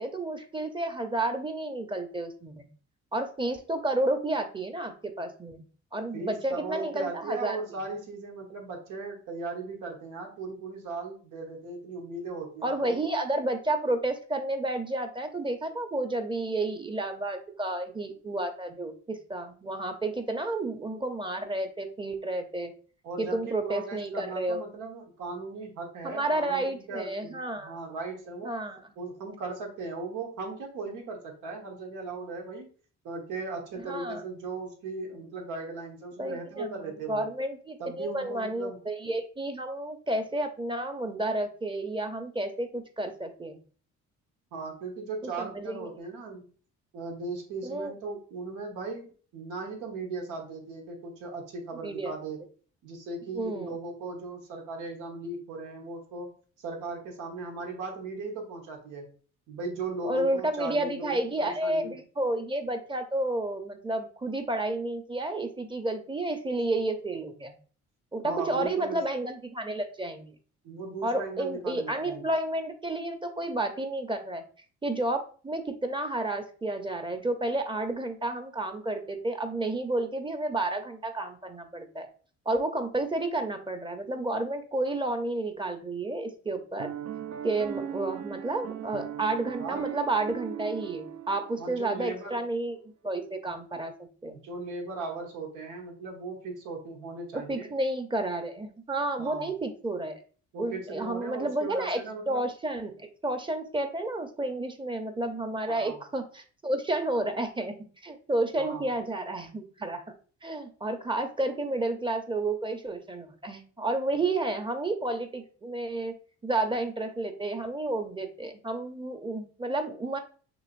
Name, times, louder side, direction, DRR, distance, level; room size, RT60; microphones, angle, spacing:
voice 1, 0.0-2.7 3.1-5.6 5.9-7.6 12.6-22.7 23.2-24.6 26.0-27.8 28.4-28.8 33.8-34.2 36.2-43.6 45.2-45.9 47.6-47.9 51.8-52.1 53.3-53.8 60.0-67.5 68.1-70.3 71.0-74.4 74.8-82.1 82.5-86.9 87.4-94.4 97.3-100.2 100.6-102.0 102.3-107.8 108.0-110.0 110.4-116.1 116.4-120.2, right 2 dB, 15° right, 7 dB, 0.7 m, -31 dB
voice 2, 6.1-13.0 23.0-28.5 29.0-32.7 33.0-37.3 37.8-38.8 44.5-46.5 46.9-52.4 52.8-56.3 56.6-59.1 59.5-61.9 68.2-69.0 70.6-72.2 89.6-89.8 91.6-92.5 93.5-93.6 94.3-97.7 99.2-99.5 100.5-102.5 105.7-106.0 108.6-108.9, right 3 dB, 90° right, 1 dB, 1.3 m, -38 dB
Piano, 86.8-92.1, right 9 dB, 55° right, 0.6 m, -38 dB
6.1 x 3.0 x 2.5 m, 0.41 s
cardioid pair, 90°, 30 cm